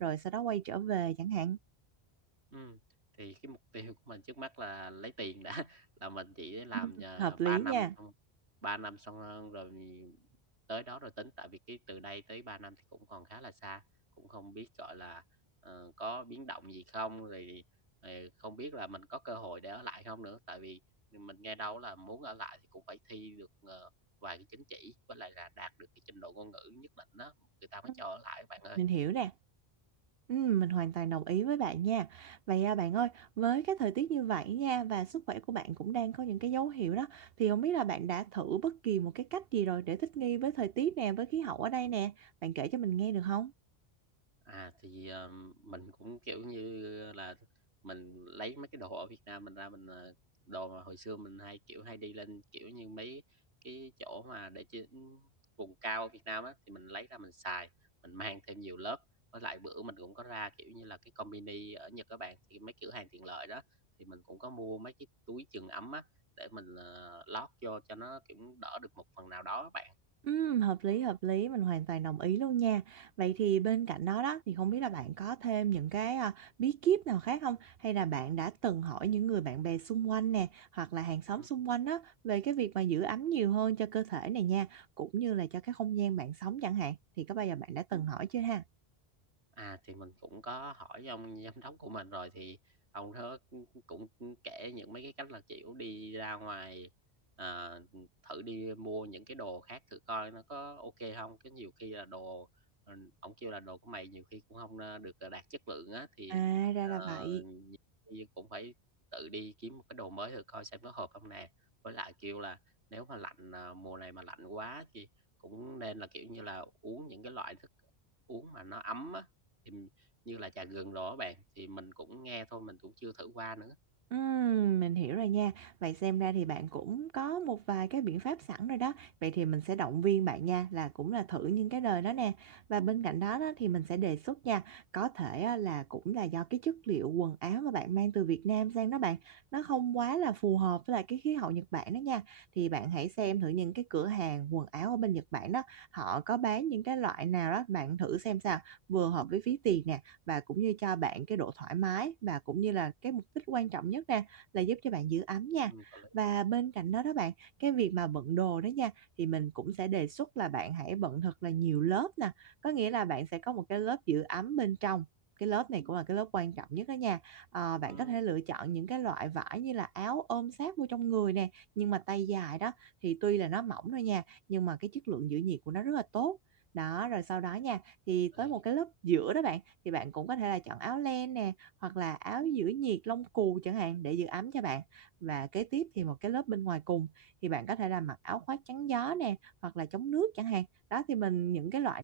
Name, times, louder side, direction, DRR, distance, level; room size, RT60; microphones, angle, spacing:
voice 1, 0.0-1.6 6.7-6.9 7.2-7.9 27.8-27.9 28.8-29.3 30.3-43.5 70.3-88.6 106.3-107.4 124.1-165.1 165.4-176.4 176.7-192.0, right 10 dB, 70° right, 0.8 m, -33 dB
voice 2, 3.2-8.1 8.6-10.2 10.7-13.8 14.2-15.2 15.6-17.6 18.0-20.8 21.1-23.9 24.2-25.7 26.1-27.3 27.7-28.8 44.4-47.4 47.8-50.1 50.5-53.2 53.6-55.3 55.6-57.7 58.0-59.0 59.3-63.6 64.0-64.9 65.3-66.1 66.4-69.9 81.4-81.5 89.6-92.6 92.9-96.9 97.4-102.5 102.9-106.4 106.8-107.8 108.1-108.7 109.1-111.5 111.8-112.6 112.9-115.1 115.4-117.7 118.3-119.3 119.6-119.9 120.2-123.8 155.6-156.1 167.8-168.2 178.3-178.6, right 2 dB, 85° right, 5.2 m, -44 dB
open air
omnidirectional pair, 1.1 m